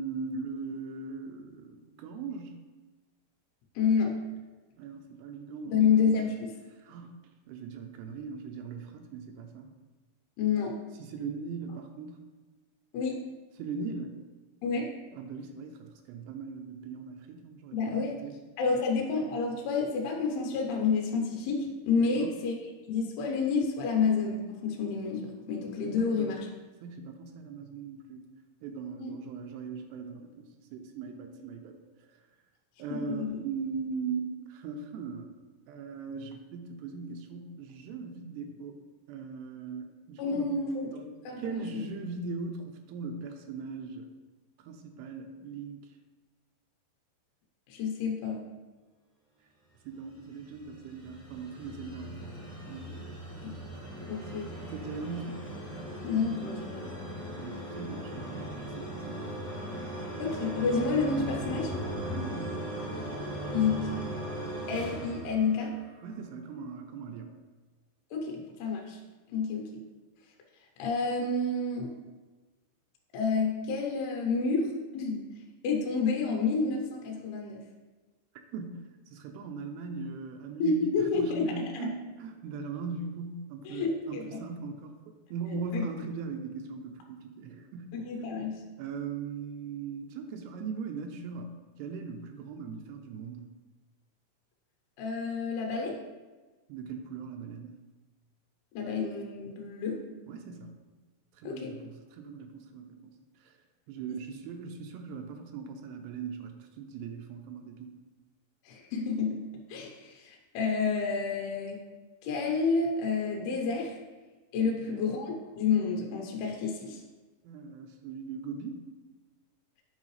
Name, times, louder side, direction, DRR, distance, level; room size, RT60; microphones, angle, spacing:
voice 1, 0.0-2.6 4.8-5.9 6.8-7.2 7.5-9.7 11.0-12.2 13.6-14.1 15.1-18.4 22.0-22.4 26.0-26.3 26.8-28.2 28.6-31.8 32.8-35.3 35.7-38.8 39.1-40.7 40.9-44.1 44.6-45.9 49.9-53.0 53.9-54.1 54.7-55.4 57.3-59.3 62.1-62.6 66.0-67.3 78.5-85.0 85.3-88.0 88.8-93.5 96.7-97.8 100.3-100.7 101.3-103.0 103.4-103.5 103.9-107.9 114.6-115.1 117.4-118.8, right 5 dB, 85° right, 4 dB, 2.7 m, -40 dB
voice 2, 3.8-4.2 5.7-6.6 10.4-10.8 12.9-13.2 14.6-14.9 17.7-18.1 18.6-22.6 22.9-26.5 29.0-29.1 33.1-33.4 40.2-40.9 41.3-41.9 47.7-48.4 53.4-53.6 54.1-54.5 56.0-56.9 60.2-61.7 63.5-63.9 64.7-65.7 68.1-69.0 69.3-69.7 70.8-71.9 73.1-75.2 75.6-77.6 80.6-81.9 83.7-84.5 85.7-85.9 87.9-88.6 95.0-96.0 98.8-100.0 101.4-101.7 108.7-109.4 109.7-111.8 112.2-114.0 114.5-117.0, left 5 dB, 75° left, 1 dB, 2.8 m, -29 dB
sound 1, 50.0-66.2, right 1 dB, 5° left, 0.5 m, -38 dB
9.2 x 5.5 x 3.2 m, 1.2 s
omnidirectional pair, 4.8 m